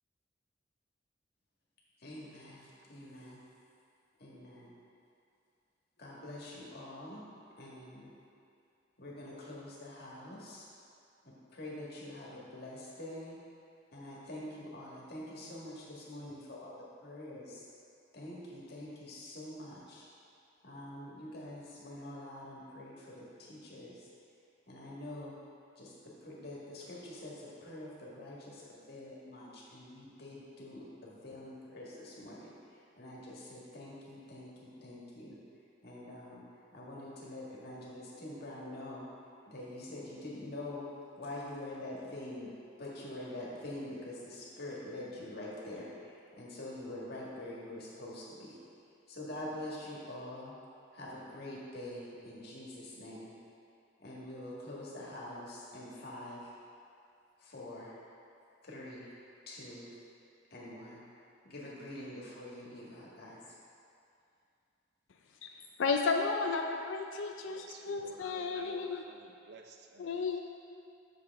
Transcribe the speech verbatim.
Amen. Amen. Amen. God bless you all. And we're going to close the house. I pray that you have a blessed day. And I thank you all. I thank you so much this morning for all the prayers. Thank you. Thank you so much. Um, you guys went all out and prayed for the teachers. And I know just the, the, the scripture says the prayer of the righteous availeth much. And you did do availing prayers this morning. And I just say thank you, thank you, thank you. And um, I wanted to let Evangelist Tim Brown know that you said you didn't know why you were in that vein, but you were in that vein because the Spirit led you right there. And so you were right where you were supposed to be. So God bless you all. Have a great day in Jesus' name. And we will close the house in five, four, three, two, and one. Give a greeting before you leave out, guys. Praise the Lord. Have a great Teachers Tuesday. Blessed.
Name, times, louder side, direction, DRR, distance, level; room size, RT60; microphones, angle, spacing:
voice 1, 2.0-3.4 4.2-4.7 6.0-7.2 7.6-8.1 9.0-10.7 11.2-13.4 13.9-17.7 18.1-20.1 20.6-24.1 24.7-25.4 25.8-35.4 35.8-36.4 36.7-39.0 39.5-40.9 41.2-42.5 42.8-48.6 49.1-50.5 50.9-53.3 54.0-56.5 57.4-57.9 58.6-59.1 59.5-59.9 60.5-61.0 61.4-63.4, left 1 dB, 60° left, -5 dB, 1.7 m, -45 dB
voice 2, 65.8-69.0 70.0-70.4, left 4 dB, 85° left, 4 dB, 0.4 m, -33 dB
voice 3, 67.5-70.1, right 3 dB, 60° right, 4 dB, 0.6 m, -53 dB
8.0 x 6.4 x 3.5 m, 2.5 s
head